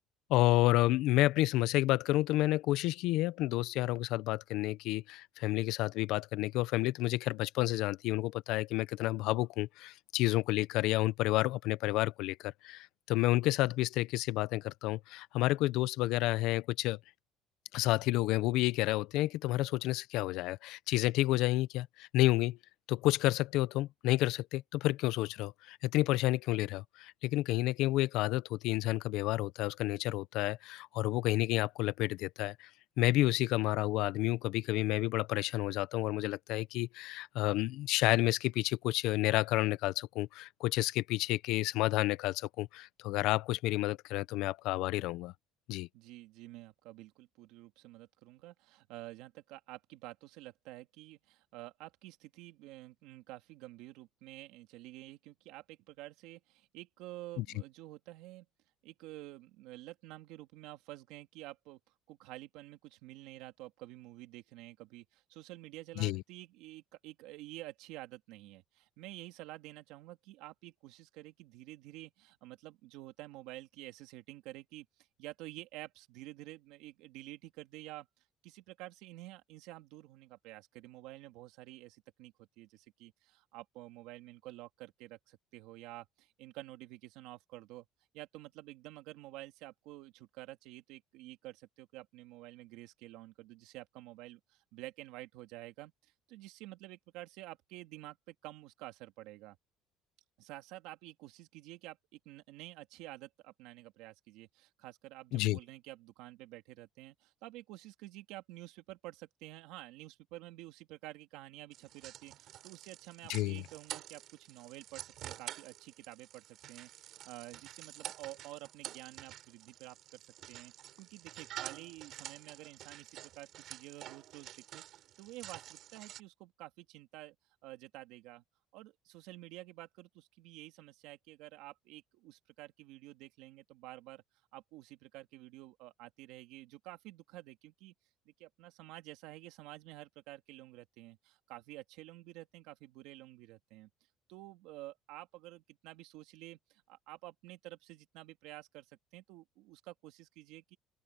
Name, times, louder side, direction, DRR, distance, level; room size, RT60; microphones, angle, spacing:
voice 1, 0.3-17.0 17.7-22.6 22.9-32.7 33.0-45.3 45.7-45.9 57.4-57.5 66.0-66.2 105.3-105.6 113.3-113.6, left 17 dB, 65° left, 0.6 m, -30 dB
voice 2, 45.9-58.5 58.8-78.1 78.4-87.9 88.1-99.6 100.4-120.2 120.5-127.4 127.6-128.4 128.7-134.2 134.5-137.9 138.3-143.9 144.3-150.8, right 17 dB, 80° right, 2.3 m, -50 dB
sound 1, 111.7-126.2, right 12 dB, 45° right, 3.9 m, -49 dB
open air
cardioid pair, 180°, 0 cm